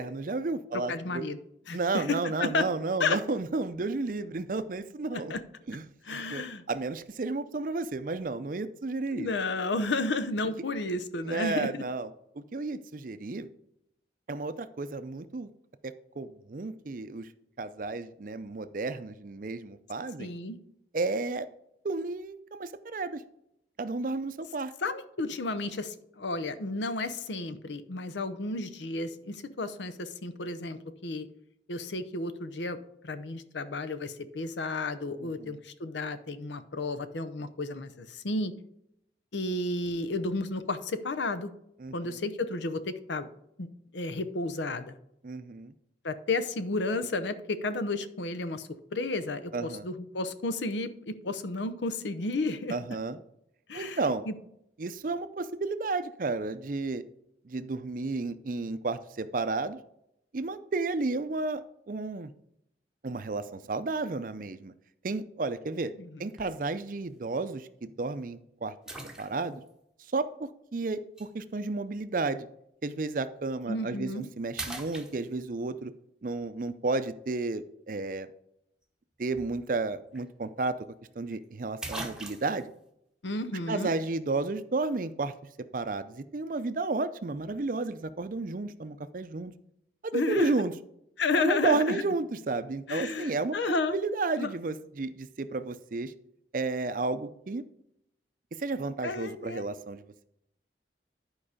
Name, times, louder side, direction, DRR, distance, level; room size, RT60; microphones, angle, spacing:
voice 1, 0.0-1.3 1.7-5.3 5.7-5.8 6.1-9.3 11.2-12.1 12.3-13.5 14.3-15.5 15.8-17.3 17.6-20.3 20.9-21.5 21.8-23.2 23.8-24.7 35.2-35.6 41.8-42.2 45.2-45.7 49.5-49.9 52.7-53.2 53.7-54.2 54.8-57.0 57.5-59.8 60.3-62.3 63.0-64.7 65.0-65.9 66.2-68.7 69.2-69.6 70.1-72.5 72.8-75.9 76.2-78.3 79.2-80.8 81.2-82.7 83.7-85.3 85.7-89.5 90.0-90.7 91.4-93.6 93.9-96.1 96.5-97.6 98.6-100.3, right 3 dB, 50° right, 12 dB, 0.5 m, -32 dB
voice 2, 0.7-1.4 1.7-2.7 3.0-3.2 5.1-5.4 6.0-6.6 9.1-11.7 20.2-20.6 24.8-31.3 31.7-32.8 33.0-38.5 39.3-41.5 41.9-43.3 43.6-43.7 43.9-45.0 46.0-52.8 53.7-54.3 66.0-66.2 73.7-74.3 83.2-83.9 90.1-90.5 91.2-92.0 92.9-94.0 94.4-94.5 99.0-99.6, left 3 dB, 90° left, 11 dB, 0.7 m, -32 dB
sound 1, 66.4-66.7 67.3-67.4 68.9-69.7 71.2-71.3 73.4-73.6 74.1-74.2 74.6-75.6 79.8-79.9 80.1-80.2 81.3-81.4 81.8-82.7, right 2 dB, 5° right, 0.9 m, -40 dB
11.0 x 4.8 x 5.0 m, 0.78 s
head